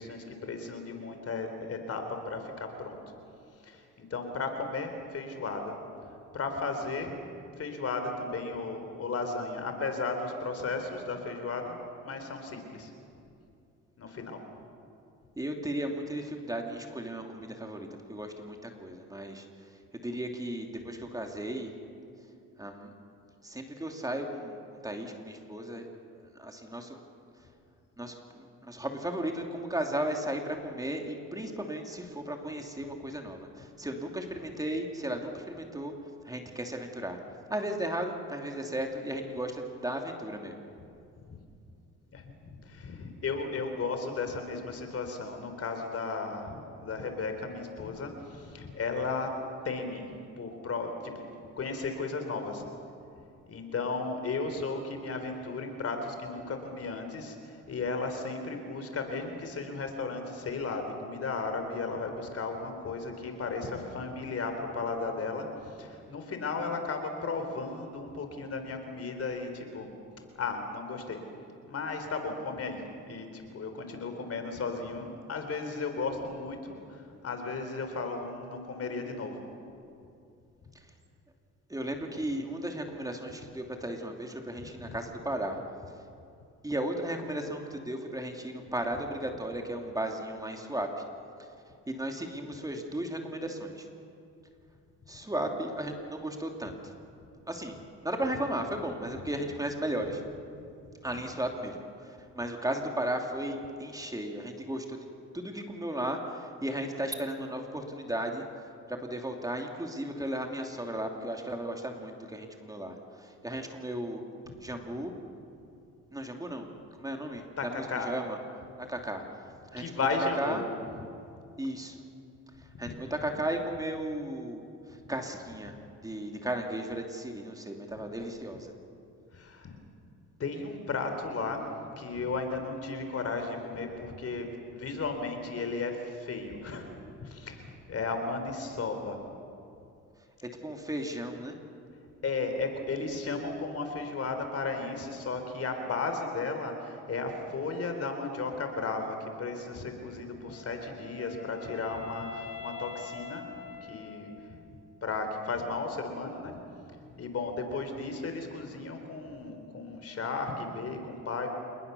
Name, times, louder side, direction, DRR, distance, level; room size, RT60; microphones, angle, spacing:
voice 1, 0.0-3.0 3.6-5.8 6.3-7.1 7.6-12.9 14.0-14.4 41.3-41.4 42.1-49.3 49.6-50.1 50.4-52.7 53.5-65.5 65.8-69.9 70.4-71.2 71.7-72.8 73.1-76.6 76.9-79.4 84.6-85.0 99.3-99.4 100.1-100.2 101.1-101.2 114.5-114.6 117.6-118.1 119.8-120.6 120.9-121.0 122.8-122.9 125.6-125.7 129.3-129.7 130.4-131.6 132.0-136.9 137.2-139.2 142.2-153.4 153.8-154.3 155.0-156.5 157.2-161.5, left 4 dB, 50° left, 6 dB, 3.8 m, -35 dB
voice 2, 15.4-19.5 19.9-21.7 22.6-22.9 23.4-25.9 26.3-27.0 28.0-35.9 36.2-37.2 37.5-40.5 81.7-85.6 86.6-91.0 91.9-93.9 95.1-96.9 97.5-97.8 98.0-100.2 101.0-105.0 105.3-108.4 108.9-114.2 114.6-115.1 116.1-116.7 117.0-118.4 118.9-119.2 119.7-119.9 120.2-120.6 121.6-122.0 122.8-125.7 126.0-128.7 140.6-141.6, right 1 dB, 10° right, 3 dB, 2.8 m, -35 dB
Wind instrument woodwind instrument, 150.5-154.7, left 7 dB, 85° left, 2.5 m, -44 dB
27.5 x 20.5 x 7.0 m, 2.6 s
cardioid pair, 90°, 30 cm